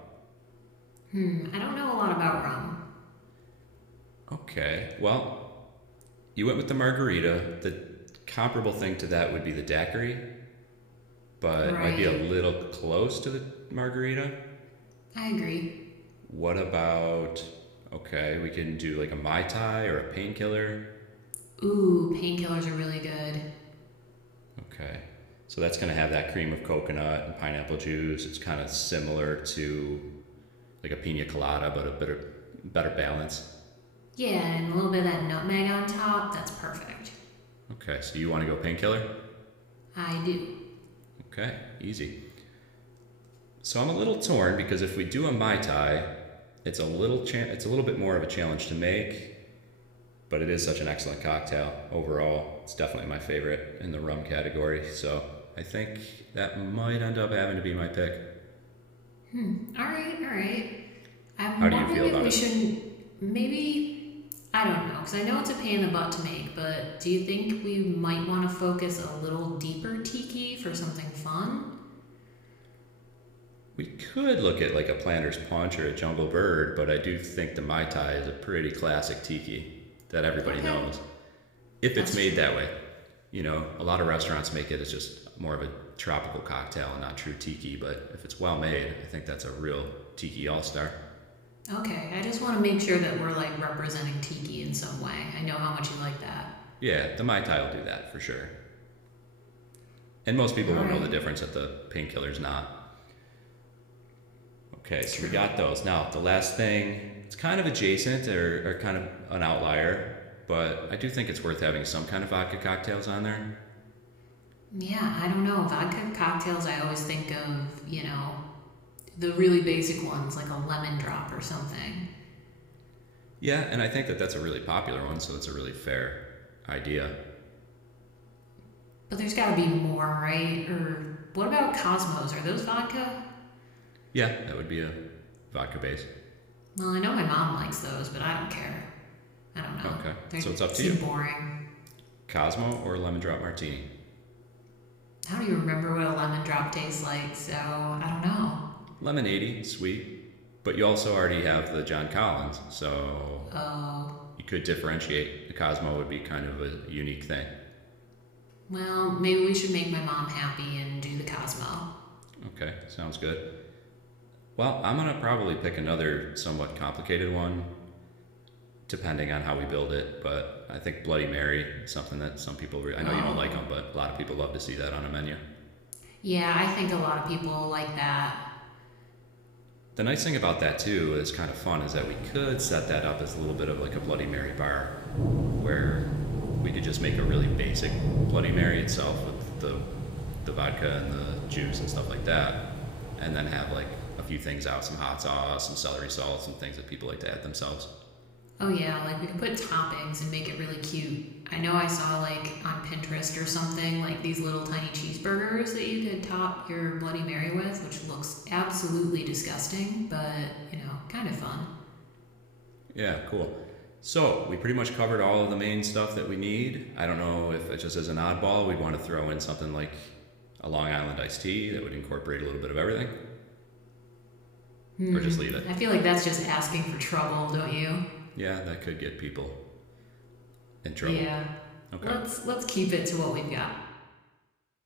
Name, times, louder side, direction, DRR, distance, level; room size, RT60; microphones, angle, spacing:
voice 1, 1.1-2.7 11.6-12.2 15.1-15.6 21.6-23.4 34.2-37.0 39.9-40.5 59.3-60.6 61.4-62.7 63.2-63.8 64.5-71.6 80.5-80.8 82.0-82.4 91.7-96.4 100.6-101.1 105.1-105.4 114.7-118.3 119.2-122.0 129.1-131.0 131.3-133.1 136.8-138.8 139.5-140.0 140.3-140.5 140.7-141.4 145.3-148.6 153.5-154.1 158.7-161.8 173.0-173.6 176.2-178.3 198.6-201.2 201.5-211.6 225.0-228.0 231.0-231.5 232.0-233.7, left 2 dB, 45° left, 3 dB, 1.8 m, -29 dB
voice 2, 4.3-5.3 6.4-7.8 8.3-10.2 11.4-13.4 13.7-14.3 16.3-17.5 17.9-20.8 24.6-25.0 25.6-30.0 30.8-32.2 32.6-33.4 37.8-39.1 41.3-42.1 43.6-46.1 46.6-49.3 50.3-52.5 52.8-55.3 55.6-58.2 61.6-62.3 73.8-79.7 80.1-80.9 81.8-82.7 83.3-85.1 85.4-85.7 86.0-90.9 96.8-98.5 100.3-102.7 104.8-110.1 110.5-113.5 123.4-126.2 126.6-127.1 134.1-135.0 135.5-136.1 139.8-141.0 142.3-143.8 149.0-150.0 150.6-153.5 154.5-157.5 162.4-163.4 164.6-167.7 168.9-175.4 180.0-184.9 185.6-186.1 186.6-187.9 188.3-189.3 189.6-189.8 190.5-192.6 193.2-193.9 194.2-197.9 212.9-213.5 214.0-220.1 220.6-223.1 225.1-225.6 228.4-229.5 230.8-231.2 231.9-232.1, right 3 dB, 55° right, 7 dB, 0.9 m, -29 dB
sound 1, 181.9-194.3, right 1 dB, 25° right, 1.5 m, -32 dB
9.8 x 7.4 x 9.3 m, 1.2 s
head